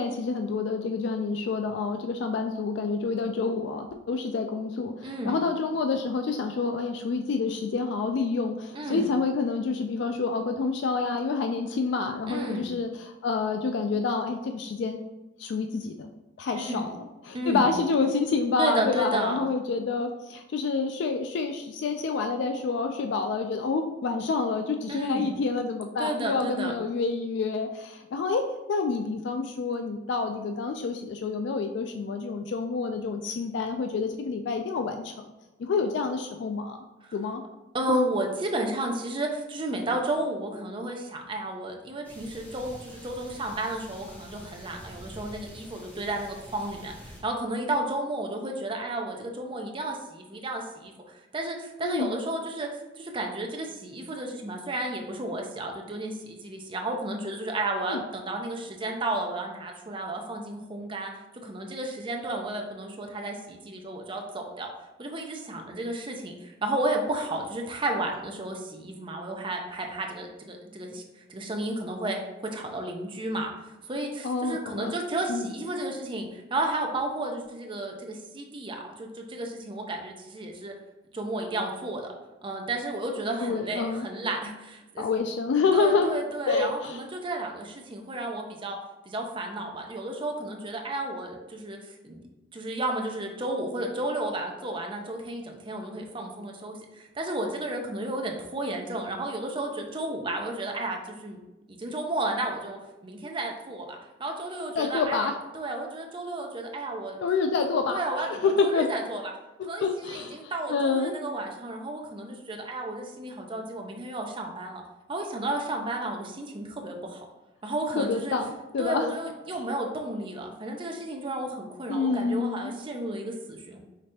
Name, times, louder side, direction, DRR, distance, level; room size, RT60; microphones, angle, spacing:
voice 1, 0.0-15.0 15.4-16.1 16.4-17.0 17.2-35.3 35.6-36.8 37.1-37.4 37.9-38.1 51.8-52.2 57.9-58.0 74.2-74.9 75.3-75.5 83.4-84.1 85.0-86.2 86.5-87.0 104.8-105.3 107.2-108.0 108.2-108.9 109.8-111.1 117.9-119.1 121.9-122.7, left 4 dB, 65° left, 6 dB, 0.3 m, -28 dB
voice 2, 5.0-5.4 8.7-9.1 12.3-12.6 16.5-16.9 17.3-17.7 18.6-19.4 24.9-25.3 26.0-26.7 37.0-37.1 37.7-64.7 65.0-72.2 72.5-80.7 81.1-82.1 82.4-85.1 85.7-88.8 89.1-92.2 92.5-101.4 101.7-107.2 107.6-107.7 107.9-109.3 109.6-114.8 115.1-117.3 117.6-118.4 118.8-123.8, right 1 dB, 25° right, 2 dB, 0.6 m, -32 dB
sound 1, 42.0-47.2, equal, 10° left, 0.8 m, -46 dB
5.1 x 3.2 x 2.7 m, 1.0 s
head